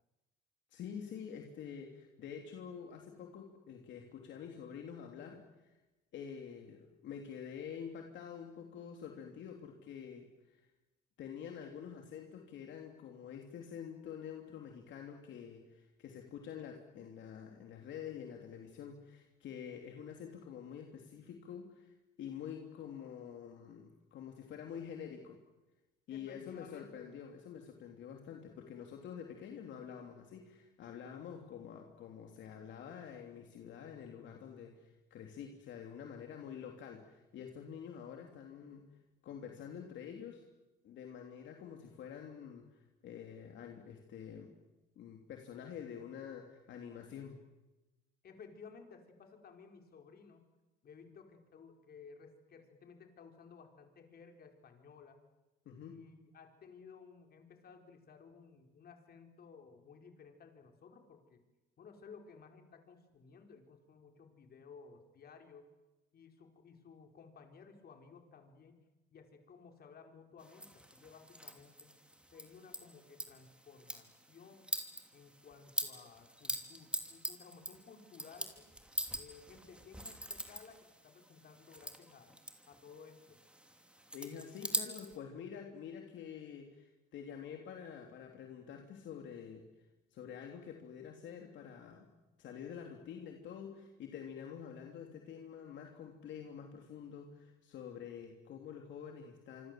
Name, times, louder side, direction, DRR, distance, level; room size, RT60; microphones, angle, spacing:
voice 1, 0.7-5.8 6.1-10.7 11.2-25.4 26.1-38.8 39.2-40.4 40.8-44.5 44.9-47.4 55.6-56.0 84.1-89.6 90.1-92.1 92.4-99.7, left 8 dB, 65° left, 2 dB, 3.3 m, -47 dB
voice 2, 26.1-27.1 48.2-50.5 50.8-55.2 55.8-61.4 61.8-65.6 66.1-68.8 69.1-71.9 72.3-74.7 75.1-78.7 79.1-80.8 81.0-82.3 82.7-83.4, left 5 dB, 50° left, 4 dB, 4.7 m, -56 dB
sound 1, 70.4-85.2, right 1 dB, 5° right, 3.2 m, -44 dB
27.0 x 25.0 x 7.8 m, 1.1 s
cardioid pair, 100°, 20 cm